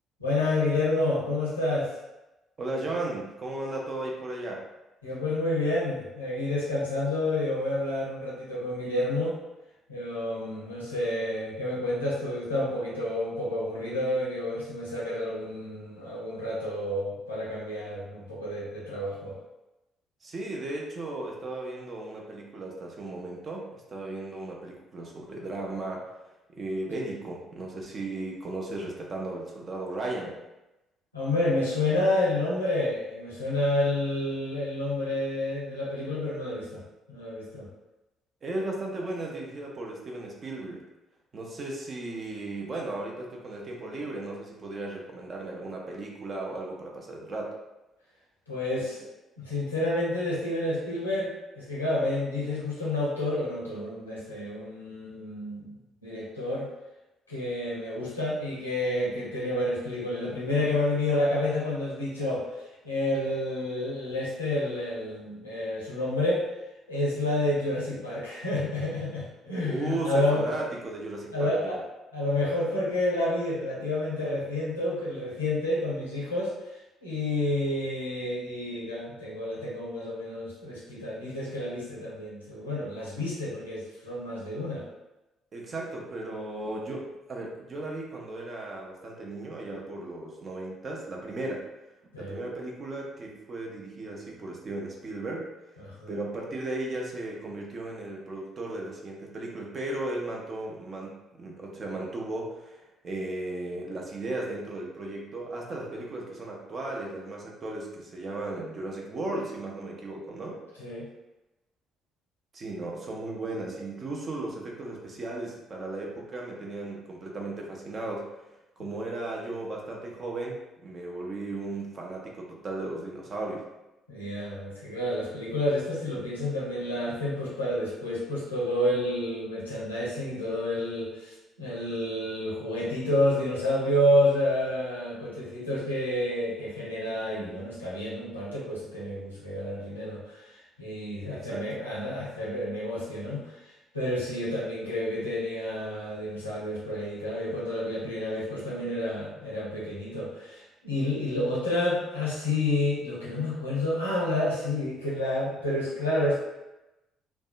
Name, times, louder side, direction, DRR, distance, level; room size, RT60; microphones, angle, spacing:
voice 1, 0.2-1.9 5.0-9.4 9.9-19.4 31.1-36.8 37.1-37.7 48.5-49.1 49.4-55.7 56.0-56.7 57.3-62.5 62.8-66.4 66.9-70.5 71.3-71.8 72.1-76.5 77.0-84.9 92.1-92.4 95.8-96.1 110.8-111.1 124.1-140.5 140.8-143.5 143.9-156.4, left 1 dB, 90° left, -7 dB, 0.6 m, -29 dB
voice 2, 2.6-4.6 20.2-26.0 26.5-30.4 38.4-40.8 41.3-47.5 69.6-71.8 85.5-91.6 92.2-95.5 96.1-110.6 112.5-118.3 118.8-123.7 141.3-141.7, right 2 dB, 40° right, -1 dB, 0.6 m, -36 dB
2.6 x 2.1 x 2.4 m, 0.98 s
figure-of-eight pair, 45°, 0 cm